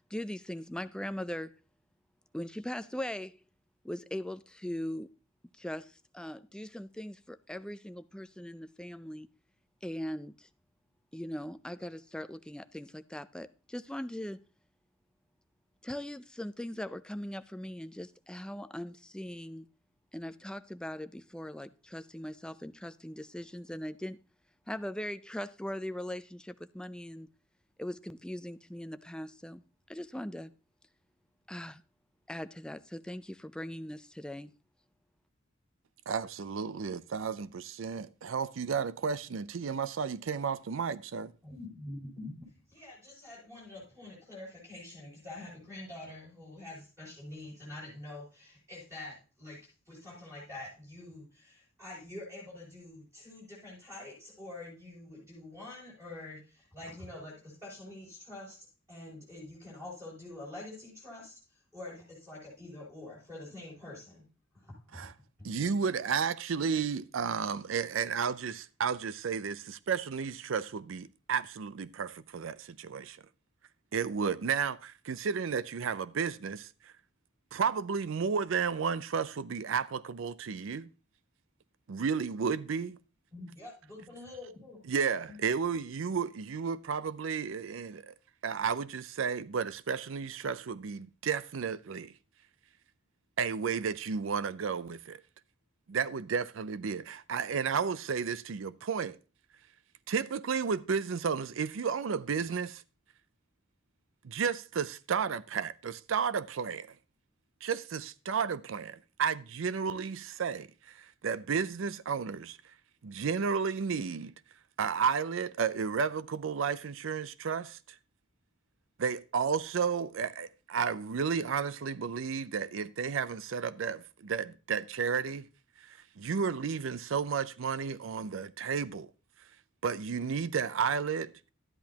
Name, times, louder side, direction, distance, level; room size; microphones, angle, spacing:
voice 1, 0.0-1.6 2.3-3.4 3.8-5.1 5.6-9.3 9.8-10.5 11.1-14.4 15.8-19.7 20.1-24.2 24.7-27.3 27.8-29.6 29.9-30.5 31.5-31.8 32.3-34.5, left 1 dB, 5° left, 0.4 m, -40 dB
voice 2, 36.1-41.3 64.9-65.1 65.4-73.2 73.9-76.9 77.5-80.9 81.9-83.0 84.9-88.1 88.4-92.1 93.4-95.2 95.9-99.2 100.1-102.8 104.2-106.9 107.6-112.6 113.0-114.3 114.8-118.0 119.0-125.5 125.8-129.1 129.8-131.3, right 6 dB, 70° right, 0.5 m, -32 dB
voice 3, 41.4-42.4 42.7-64.2 64.5-65.1 65.4-65.5 83.3-84.8 85.3-85.4, left 2 dB, 15° right, 6.6 m, -46 dB
12.5 x 10.5 x 2.9 m
head